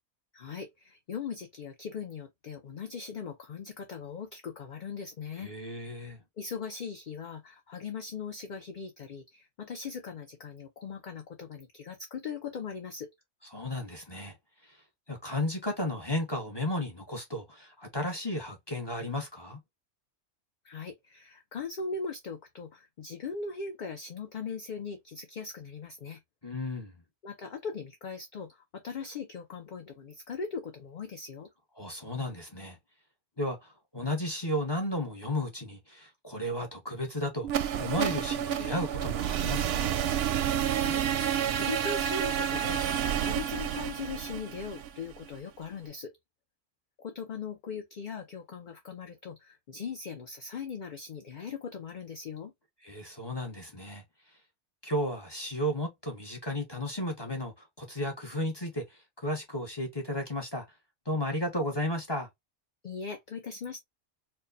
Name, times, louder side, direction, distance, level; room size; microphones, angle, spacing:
voice 1, 0.3-5.5 6.4-13.1 20.6-26.2 27.2-31.5 40.7-46.1 47.0-52.5 62.8-63.8, left 5 dB, 50° left, 0.7 m, -40 dB
voice 2, 5.4-6.2 13.5-14.3 15.1-19.6 26.4-26.9 31.8-32.8 33.4-39.9 52.8-54.0 54.8-60.6 61.1-62.3, left 1 dB, 25° left, 0.9 m, -34 dB
sound 1, 37.4-45.4, right 9 dB, 65° right, 0.7 m, -29 dB
4.5 x 2.2 x 2.6 m
omnidirectional pair, 1.2 m